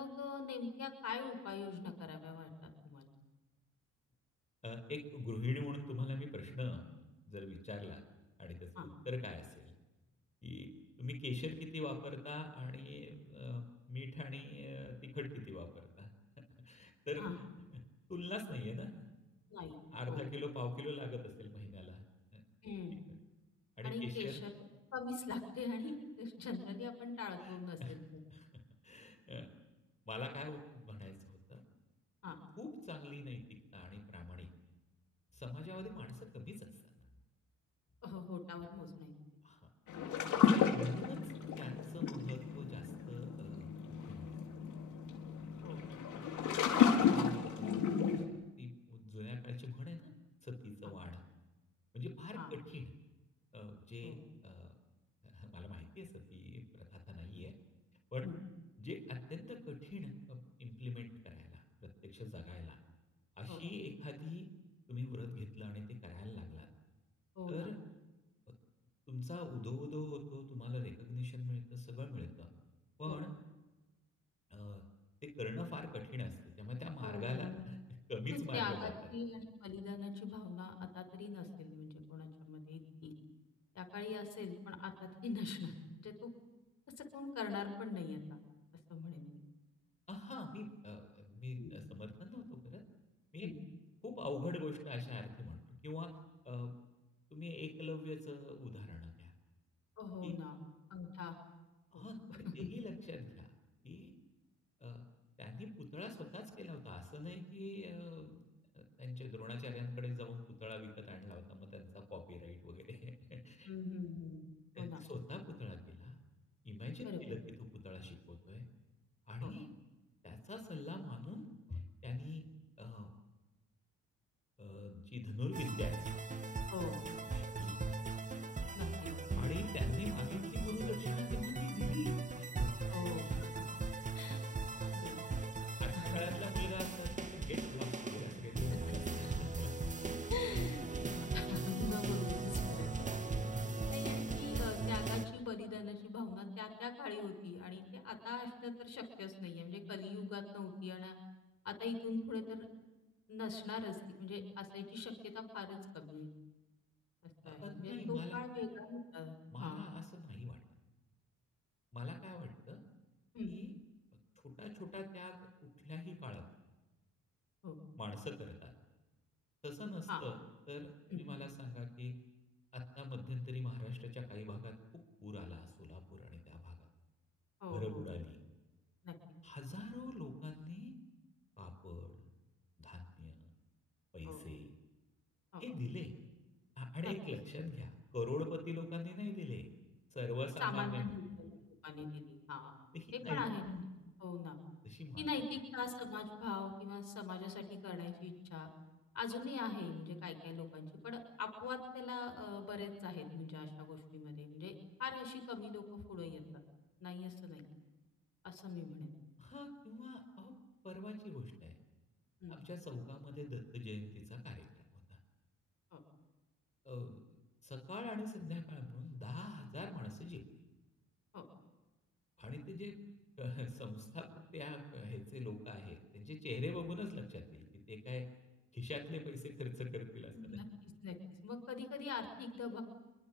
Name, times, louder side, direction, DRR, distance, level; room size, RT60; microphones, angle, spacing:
voice 1, 0.0-3.1 8.8-8.9 17.2-17.4 19.5-19.8 20.1-20.3 22.6-22.9 23.8-24.5 24.9-28.2 32.2-32.4 38.0-39.1 45.6-45.9 46.6-46.8 50.8-50.9 52.3-52.5 54.0-54.2 58.2-58.4 63.5-63.6 67.4-67.7 73.1-73.2 77.0-77.6 78.3-83.1 83.7-85.7 86.0-86.3 87.0-88.2 88.9-89.4 91.5-91.7 93.4-93.5 100.0-100.6 100.9-101.4 101.9-102.0 102.4-102.7 113.6-114.4 114.8-115.0 117.0-117.2 119.4-119.5 126.7-127.0 128.7-129.1 132.9-133.7 134.1-134.4 134.9-135.4 135.9-136.2 140.3-143.1 143.9-151.1 151.6-152.7 153.3-156.3 157.2-159.8 163.3-163.5 167.6-167.8 170.1-170.2 171.1-171.2 177.6-178.0 179.0-179.1 184.2-184.4 185.5-185.6 187.0-187.4 190.6-191.6 191.8-192.7 193.1-193.8 194.2-194.6 195.2-198.7 199.1-204.7 205.0-206.4 207.0-207.6 208.4-209.1 212.4-212.6 215.9-216.0 221.3-221.4 230.3-231.2 231.4-232.8, left 5 dB, 55° left, 5 dB, 6.3 m, -43 dB
voice 2, 4.6-8.0 8.4-9.7 10.4-10.7 11.0-16.1 16.6-17.2 17.7-17.8 18.1-19.1 19.9-22.0 22.3-22.4 23.8-24.4 27.4-27.9 28.3-28.5 28.8-29.5 30.1-31.6 32.6-34.5 35.3-36.7 39.4-39.6 40.4-44.3 46.7-47.8 48.1-50.1 50.4-51.2 51.9-52.9 53.5-54.7 55.2-57.5 58.1-58.3 58.8-62.8 63.4-64.5 64.9-66.7 67.5-67.8 69.1-72.5 73.0-73.3 74.5-74.8 75.2-78.9 90.1-92.8 93.3-93.5 94.0-96.2 96.4-96.7 97.3-99.3 100.2-100.3 101.9-103.5 103.8-104.1 104.8-105.0 105.4-108.5 108.7-113.7 114.7-116.2 116.6-118.7 119.3-119.7 120.2-122.4 122.8-123.1 124.6-126.1 127.3-127.8 129.3-132.8 134.7-134.9 135.8-139.9 143.1-143.2 143.5-143.6 157.5-158.4 159.5-160.6 161.9-162.8 163.5-163.7 164.4-165.4 165.8-166.4 168.0-168.7 169.6-170.4 170.7-172.2 172.7-176.9 177.7-178.4 179.4-180.9 181.6-182.3 182.8-183.5 184.1-184.7 185.6-186.1 186.8-189.7 190.1-191.1 192.9-193.4 194.8-195.4 209.4-210.5 210.8-211.8 212.5-214.6 215.1-215.2 216.8-217.2 217.6-220.4 222.4-222.9 223.4-228.3 228.7-230.3, left 3 dB, 25° left, 7 dB, 4.9 m, -45 dB
sound 1, 39.9-48.2, left 7 dB, 80° left, 4.6 m, -34 dB
sound 2, 125.5-145.3, right 3 dB, 25° right, 2.1 m, -39 dB
28.5 x 23.5 x 8.9 m, 1.1 s
cardioid pair, 90°, 30 cm